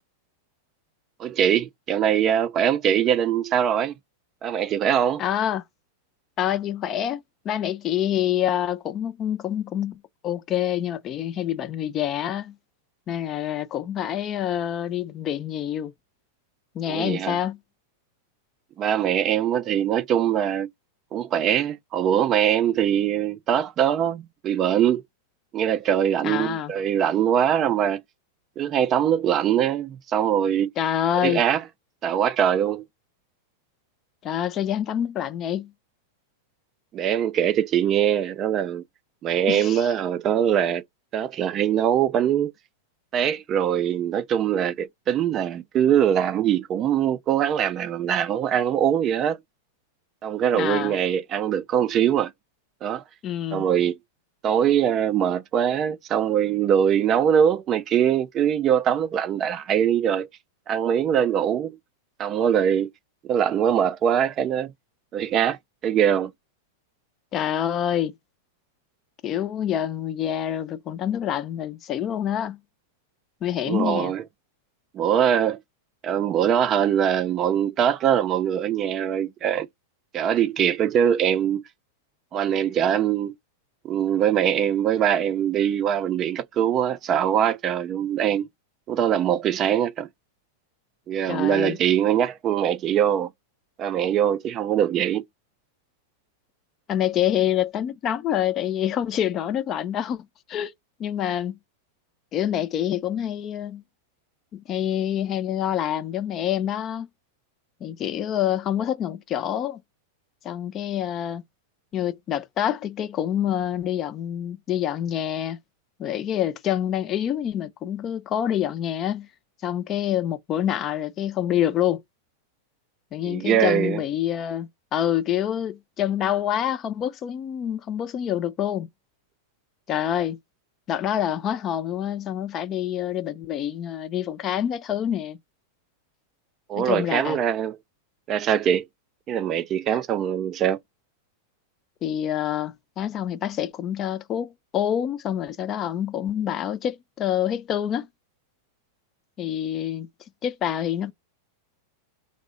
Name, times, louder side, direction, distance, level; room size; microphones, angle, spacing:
voice 1, 1.2-4.0 4.4-5.2 16.9-17.4 18.8-20.7 21.1-25.0 25.5-28.0 28.6-30.7 31.1-31.6 32.0-32.8 36.9-38.8 39.2-40.8 41.1-42.5 43.1-49.4 50.2-52.3 52.8-53.0 53.5-54.0 54.4-60.3 60.7-61.8 62.2-62.9 63.2-64.7 65.1-65.6 65.8-66.3 73.6-74.2 74.9-75.6 76.0-79.7 80.1-81.6 82.3-83.3 83.8-88.5 88.9-90.1 91.1-93.3 93.8-95.2 123.2-124.0 136.7-137.8 138.3-138.9 139.3-140.8, right 9 dB, 30° right, 0.3 m, -22 dB
voice 2, 5.2-5.6 6.4-12.6 13.1-15.9 16.7-17.6 26.2-26.7 30.8-31.4 34.2-35.7 39.5-39.9 50.5-50.9 53.2-53.6 67.3-68.1 69.2-72.6 73.4-74.1 91.3-91.8 96.9-100.7 101.0-101.6 102.3-103.8 104.5-107.1 107.8-109.8 110.4-111.4 111.9-115.6 116.0-119.3 119.6-122.0 123.1-128.9 129.9-130.4 130.9-135.4 136.8-137.4 139.9-140.0 142.0-148.1 149.4-150.1 150.4-151.1, left 10 dB, 30° left, 0.4 m, -26 dB
3.5 x 2.1 x 3.6 m
supercardioid pair, 135°, 0 cm